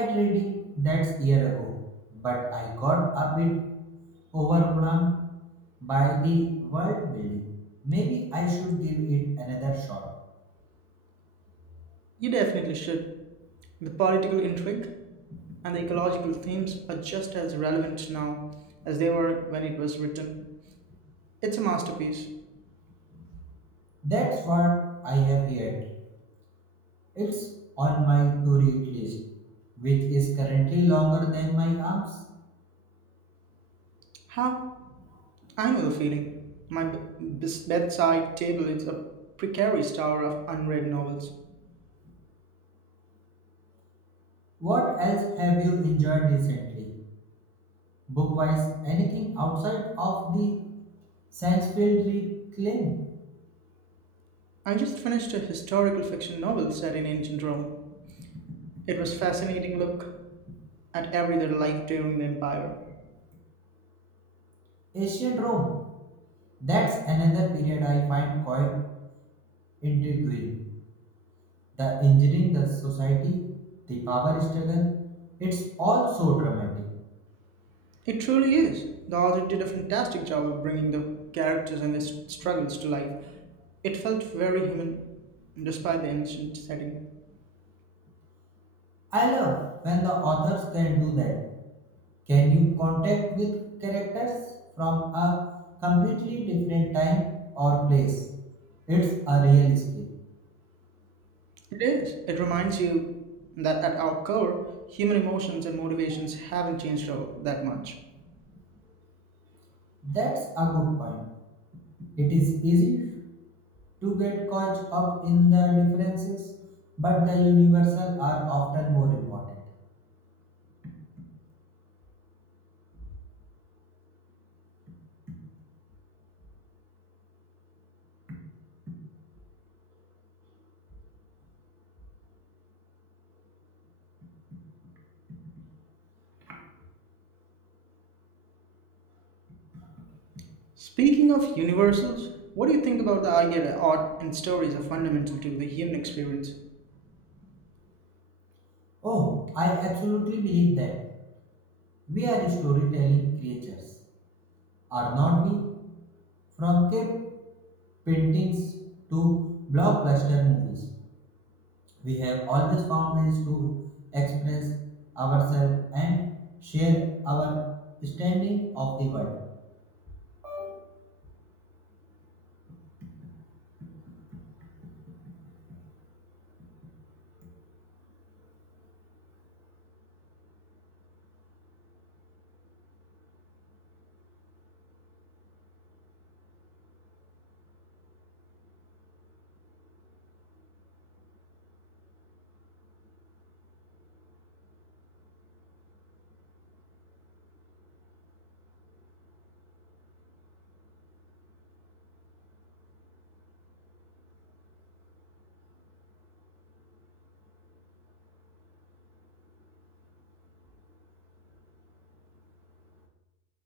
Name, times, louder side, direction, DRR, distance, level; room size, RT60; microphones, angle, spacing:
voice 1, 0.0-1.8 2.1-3.6 4.3-5.1 5.8-7.4 7.8-10.1 23.1-23.2 24.0-25.8 27.2-27.5 27.8-29.2 29.8-32.2 44.6-46.9 48.1-50.6 51.3-53.0 64.9-65.8 66.6-68.8 69.8-70.6 71.8-73.5 73.9-74.9 75.4-76.9 89.1-91.4 92.3-94.5 94.8-95.5 95.8-97.3 97.5-98.2 98.9-100.1 110.0-111.3 112.2-113.2 114.0-116.5 117.0-119.6 149.0-151.0 152.1-153.8 154.9-155.7 156.6-157.2 158.1-158.7 159.1-160.8 162.0-163.8 164.1-164.7 165.2-166.3 166.6-167.6 168.0-169.4 170.4-170.8, right 1 dB, 5° right, -3 dB, 0.4 m, -25 dB
voice 2, 12.2-13.0 13.8-14.9 15.6-18.4 18.8-20.3 21.4-22.3 34.3-34.6 35.6-36.3 36.7-39.0 39.4-41.3 54.7-57.7 58.9-60.1 60.9-62.7 78.1-81.0 81.3-83.3 83.8-84.9 85.6-87.0 101.7-103.0 103.6-104.6 104.9-108.0 140.8-142.3 142.6-146.5, right 5 dB, 70° right, 5 dB, 0.7 m, -27 dB
3.8 x 2.6 x 2.5 m, 1.0 s
hypercardioid pair, 105°, 44 cm